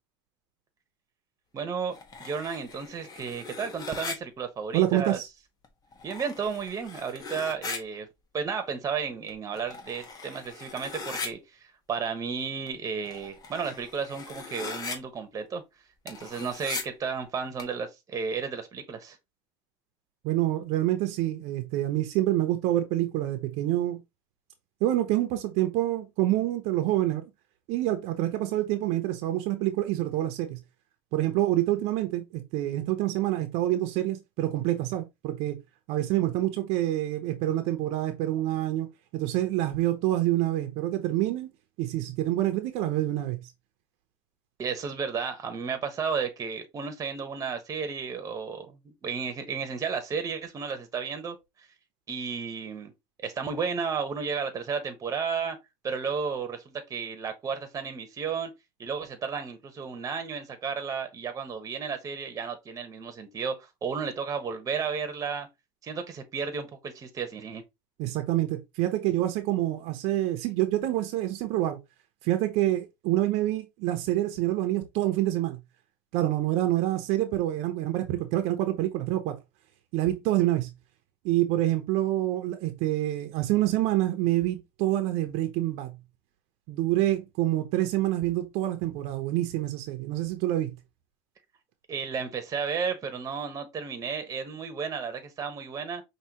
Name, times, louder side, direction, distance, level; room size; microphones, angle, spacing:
voice 1, 1.5-5.2 6.0-8.1 8.3-15.6 16.0-19.2 44.6-51.4 52.1-52.9 53.2-55.6 55.8-58.5 58.8-65.5 65.8-67.6 91.9-96.0, right 6 dB, 30° right, 1.2 m, -33 dB
sound 1, 1.9-4.2 5.6-5.7 5.9-7.8 8.7-8.8 9.3-11.3 12.7-12.8 13.0-15.0 16.1-16.8 17.6-17.7, left 4 dB, 35° left, 1.2 m, -39 dB
voice 2, 4.7-5.3 20.2-24.0 24.8-27.2 27.7-30.6 31.1-35.6 35.9-38.9 39.1-41.5 41.8-43.5 68.0-71.8 72.2-75.6 76.1-79.4 79.9-80.7 81.2-86.0 86.7-90.7, right 14 dB, 65° right, 0.9 m, -27 dB
5.6 x 3.0 x 3.0 m
supercardioid pair, 120°, 12 cm